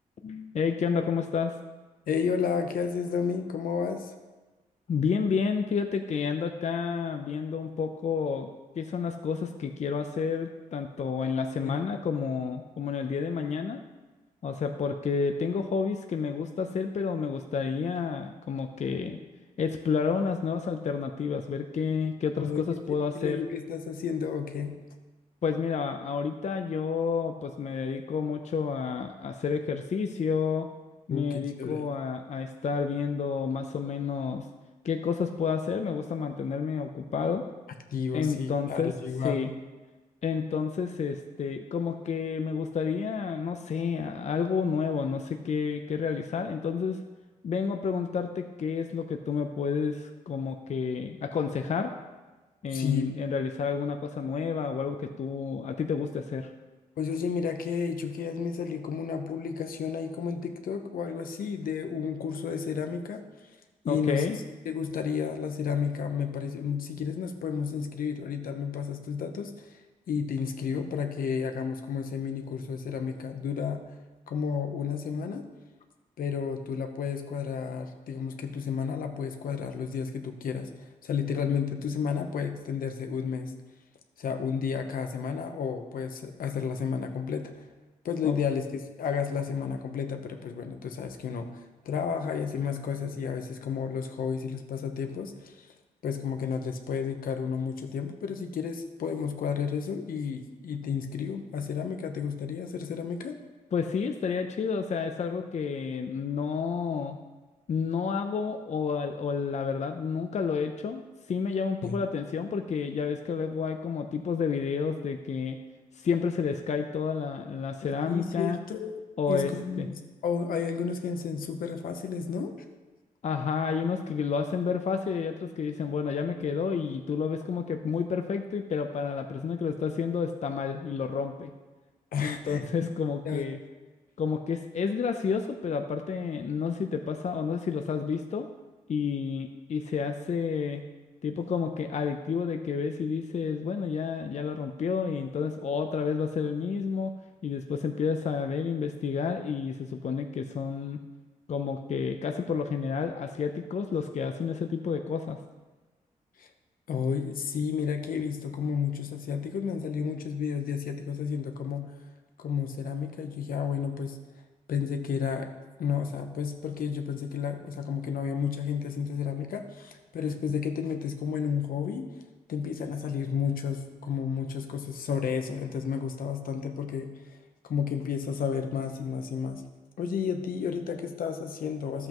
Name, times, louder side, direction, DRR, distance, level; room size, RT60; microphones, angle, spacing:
voice 1, 0.2-1.5 4.9-8.5 8.8-13.8 14.4-19.2 19.6-23.4 25.4-30.7 31.1-34.4 34.8-37.5 38.1-38.9 39.2-39.5 40.2-47.0 47.4-51.9 52.6-56.5 63.8-64.4 88.2-88.4 103.7-107.2 107.7-111.0 111.3-115.6 116.0-118.6 119.2-119.9 123.2-131.5 132.2-133.6 134.2-138.5 138.9-140.8 141.2-147.1 147.4-151.0 151.5-155.4, left 6 dB, 55° left, 5 dB, 0.6 m, -30 dB
voice 2, 2.1-4.1 11.6-11.8 22.4-22.8 23.1-24.8 31.1-31.8 37.9-39.5 52.7-53.1 57.0-63.2 63.9-64.2 64.6-69.8 70.1-73.8 74.3-75.5 76.2-80.7 81.0-83.5 84.2-87.7 88.0-88.6 89.0-91.5 91.8-95.7 96.0-103.4 111.8-112.0 118.1-119.0 119.3-122.5 132.1-132.7 133.2-133.5 156.4-156.5 156.9-161.9 162.4-164.2 164.7-165.5 165.8-172.1 172.5-177.1 177.6-179.6 180.0-182.1, left 6 dB, 80° left, 6 dB, 0.8 m, -32 dB
12.0 x 7.8 x 3.0 m, 1.2 s
cardioid pair, 75°, 15 cm